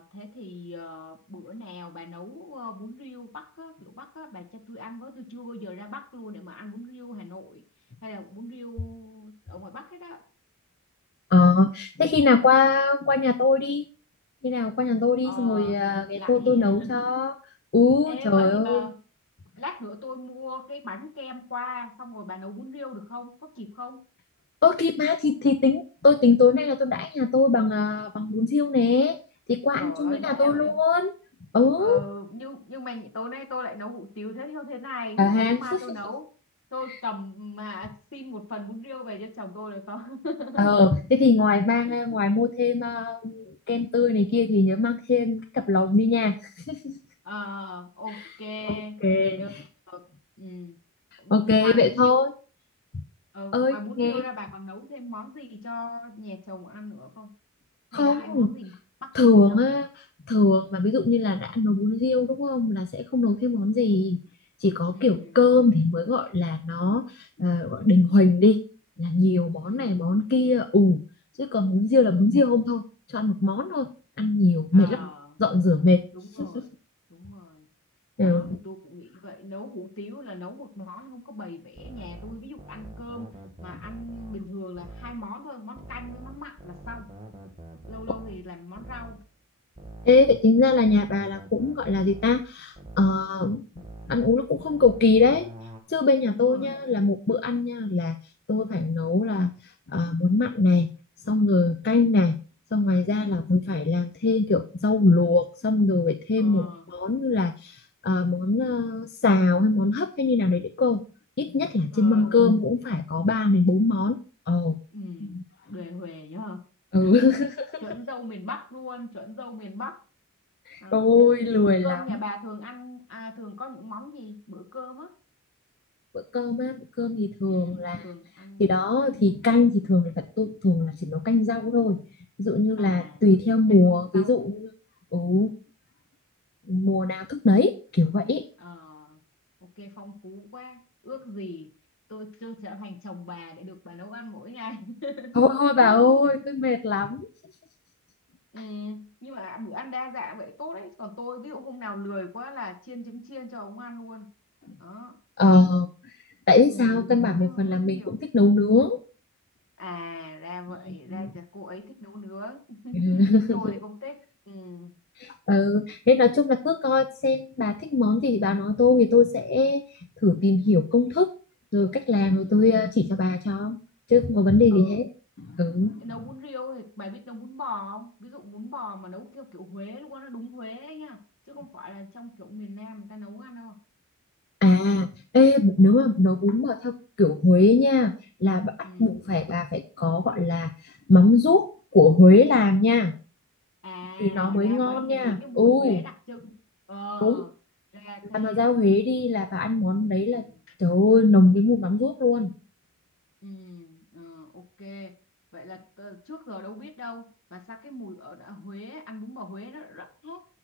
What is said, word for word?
Thế thì ờ, bữa nào bà nấu ờ, bún riêu Bắc á, kiểu Bắc á, bà cho tôi ăn với, tôi chưa bao giờ ra Bắc luôn để mà ăn bún riêu Hà Nội hay là bún riêu ở ngoài Bắc hết á. Ờ, thế khi nào qua qua nhà tôi đi, khi nào qua nhà tôi đi xong rồi Ờ, à, cái tôi lại tôi nấu hẹn. cho. Ừ, Ê trời vậy ơi. mà lát nữa tôi mua cái bánh kem qua xong rồi bà nấu bún riêu được không? Có kịp không? Ơ kịp mà, thì thì tính tôi tính tối nay là tôi đãi nhà tôi bằng à, bằng bún riêu nè, thì qua ăn Trời chung với ơi nhà đã tôi luôn. vậy. Ừ. Ờ, nhưng nhưng mà tối nay tôi lại nấu hủ tiếu, thế theo thế này À ha. nếu mà tôi nấu, tôi cầm mà xin một phần bún riêu về cho chồng tôi được không? Ờ, thế thì ngoài mang à, ngoài mua thêm à, kem tươi này kia thì nhớ mang thêm cái cặp lồng đi nha. Ờ, ok. Được. Ok. Ờ, ừ. Ok Ngoài vậy bún riêu, thôi. ờ, Ơi ngoài bún riêu nghe. ra bà còn nấu thêm món gì cho nhà chồng ăn nữa không? Hay là hay Không, món gì bắt buộc thường chồng phải? á, thường mà ví dụ như là đã nấu bún riêu đúng không là sẽ không nấu thêm món gì, chỉ có kiểu Ừ. cơm thì mới gọi là nó ờ, gọi đình huỳnh đi, là nhiều món này món kia ù, chứ còn bún riêu là bún riêu không thôi, cho ăn một món thôi, ăn nhiều mệt lắm, Ờ, dọn rửa mệt. đúng rồi, đúng rồi. Ừ. Ừ, tôi cũng nghĩ vậy, nấu hủ tiếu là nấu một món không có bày vẽ. Nhà tôi ví dụ ăn cơm mà ăn bình thường là hai món thôi, món canh với món mặn là xong, lâu lâu thì làm món rau. Thế vậy tính ra là nhà bà là cũng gọi là gì ta. Ờ, ăn uống nó cũng không cầu kỳ đấy, chứ bên nhà Đúng tôi rồi. nhá là một bữa ăn nha là tôi phải nấu là ờ, món mặn này xong rồi canh này, xong ngoài ra là tôi phải làm thêm kiểu rau luộc, xong rồi phải Ờ, thêm một món như là ờ, món ờ, xào hay món hấp hay như nào đấy đấy cô, ít nhất là trên mâm ờ, cơm cũng phải có ba đến bốn món. Ồ. ừ. Đề huề nhá. Ừ. Chuẩn dâu miền Bắc luôn, chuẩn dâu miền Bắc. À, thế Tôi thì bữa lười cơm nhà lắm. bà thường ăn à, thường có những món gì bữa cơm á? Bữa cơm á, bữa cơm thì Ừ, thường là thường thì ăn đó thì canh thì thường là tôi thường là chỉ nấu canh rau thôi, ví dụ như là à tùy theo canh mùa, ví dụ rau. như ừ, mùa nào thức nấy kiểu vậy. Ờ, ok, phong phú quá. Ước gì tôi tôi trở thành chồng bà để được bà nấu ăn mỗi ngày. Thôi thôi bà ơi tôi mệt lắm. Ừ, nhưng mà bữa ăn đa dạng vậy tốt đấy. Còn tôi ví dụ hôm nào lười quá là chiên trứng chiên cho ông ăn luôn. Đó. Ờ, tại vì Ừ, sao căn bản chứ một phần là mình cũng kiểu thích nấu nướng. à ra vậy, ra chả cô ấy thích nấu nướng. Tôi thì không thích. Ừ. Ừ, nên nói chung là cứ coi xem bà thích món gì thì bà nói tôi, thì tôi sẽ thử tìm hiểu công thức rồi cách làm rồi tôi ờ, chỉ cho bà cho, chứ không có vấn đề gì Ờ, hết. Ừ. nấu bún riêu thì bà biết nấu bún bò không? Ví dụ bún bò mà nấu theo kiểu Huế luôn, nó đúng Huế ấy nha, chứ không phải là trong kiểu miền Nam người ta nấu ăn đâu. À, ê, nếu mà nấu bún bò theo kiểu Huế nha là bắt Ừ. buộc phải bà phải có gọi là mắm ruốc của Huế làm nha, thì nó À mới ra vậy, ngon thì những nha. cái Ừ, mùi Huế đặc trưng. Ờ, đúng, ra là mà thế. ra Huế đi là bà ăn món đấy là trời ơi nồng cái mùi mắm ruốc luôn. Ừ, ờ, ok. Vậy là t- trước giờ đâu biết đâu mà sao cái mùi ở đã Huế, ăn bún bò Huế nó rất khác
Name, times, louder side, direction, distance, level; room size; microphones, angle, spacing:
voice 1, 0.0-7.6 8.0-10.2 15.2-15.8 16.1-17.1 18.1-19.0 19.6-24.0 29.7-30.7 31.8-36.3 36.7-40.6 41.8-42.0 47.2-49.0 49.4-49.5 49.9-50.0 50.4-50.8 51.2-52.0 53.3-57.3 57.9-58.7 59.0-59.6 64.9-65.4 69.6-70.1 72.1-72.2 74.7-75.4 76.1-76.7 77.1-77.7 78.2-87.1 87.9-89.2 96.3-96.8 103.1-103.4 106.4-106.9 111.9-112.4 114.9-115.4 115.7-116.6 117.0-117.4 117.8-120.0 120.8-125.1 127.4-128.8 129.0-129.3 132.8-133.2 133.7-134.4 138.6-139.2 139.8-141.7 142.1-145.4 145.7-146.4 148.5-154.3 154.8-155.2 156.6-157.1 157.4-158.2 159.8-163.1 163.5-164.2 164.5-165.0 172.3-172.7 174.7-175.0 176.0-181.2 181.5-183.8 188.8-189.2 193.8-196.6 196.9-197.5 197.9-198.8 200.3-200.7 203.4-205.1 205.5-210.4, left 2 dB, 60° left, 1.6 m, -38 dB
voice 2, 11.3-13.8 14.4-17.3 17.7-18.8 24.6-29.2 29.5-31.1 31.5-32.0 35.2-35.6 40.6-47.0 48.7-48.8 49.0-49.4 51.3-52.3 53.5-54.2 57.9-58.5 59.1-64.2 64.6-68.6 69.0-71.0 71.4-72.8 73.1-73.9 74.2-75.1 75.4-76.0 76.4-76.5 78.2-78.6 90.1-93.6 94.1-95.5 95.9-98.2 98.5-99.5 99.9-100.9 101.3-102.4 102.7-111.0 111.4-114.2 114.5-114.8 115.3-115.4 116.9-117.5 120.7-122.2 126.1-128.0 128.6-132.0 132.4-134.7 135.1-135.5 136.7-138.5 145.4-147.3 155.4-155.9 156.5-159.0 161.1-161.3 162.9-163.6 165.2-169.8 170.2-171.3 171.7-173.8 174.1-175.1 175.4-175.9 184.6-185.1 185.3-188.1 188.4-191.7 191.9-193.1 194.2-196.0 197.2-197.4 198.3-200.4 200.8-202.5, left 3 dB, 45° left, 0.6 m, -21 dB
sound 1, 81.8-85.3 85.8-89.3 89.8-93.3 93.8-95.8, right 2 dB, 25° right, 1.5 m, -44 dB
8.9 x 5.9 x 6.0 m
head